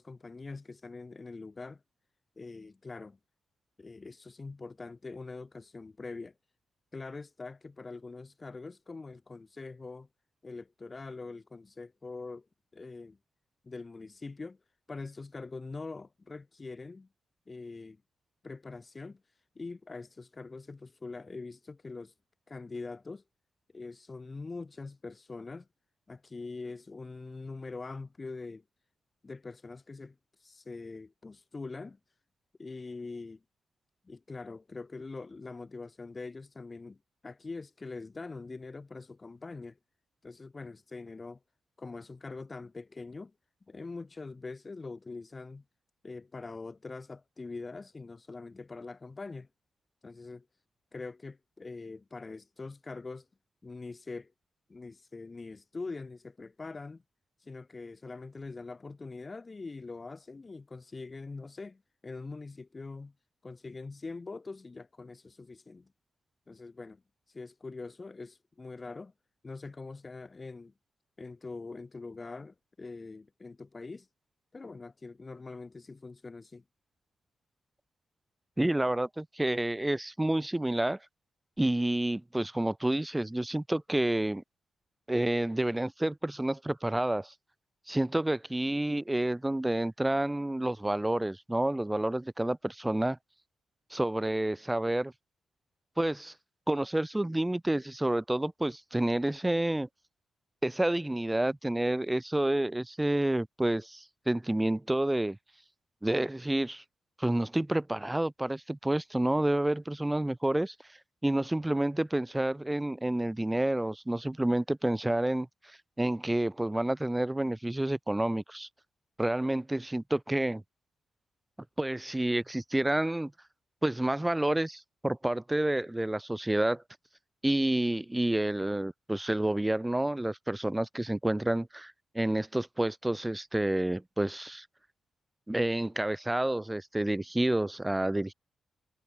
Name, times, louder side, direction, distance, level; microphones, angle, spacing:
voice 1, 0.0-1.8 2.4-3.2 3.8-6.3 6.9-10.1 10.4-12.4 12.7-13.2 13.6-14.6 14.9-17.1 17.5-18.0 18.4-19.2 19.5-22.1 22.5-23.2 23.7-25.7 26.1-28.6 29.2-30.1 30.4-32.0 32.6-33.4 34.1-37.0 37.2-39.8 40.2-41.4 41.8-43.3 43.7-45.6 46.0-49.5 50.0-50.4 50.9-53.3 53.6-54.3 54.7-57.0 57.4-63.1 63.4-65.9 66.5-67.0 67.3-69.1 69.4-70.7 71.2-74.1 74.5-76.6, left 3 dB, 30° left, 3.0 m, -43 dB
voice 2, 78.6-81.0 81.6-84.4 85.1-87.3 87.9-93.2 93.9-95.1 96.0-96.3 96.7-99.9 100.6-105.4 106.0-106.8 107.2-110.7 111.2-115.5 116.0-118.7 119.2-120.6 121.8-123.3 123.8-126.8 127.4-134.7 135.5-138.3, right 1 dB, 10° right, 0.9 m, -29 dB
cardioid pair, 100°, 0 cm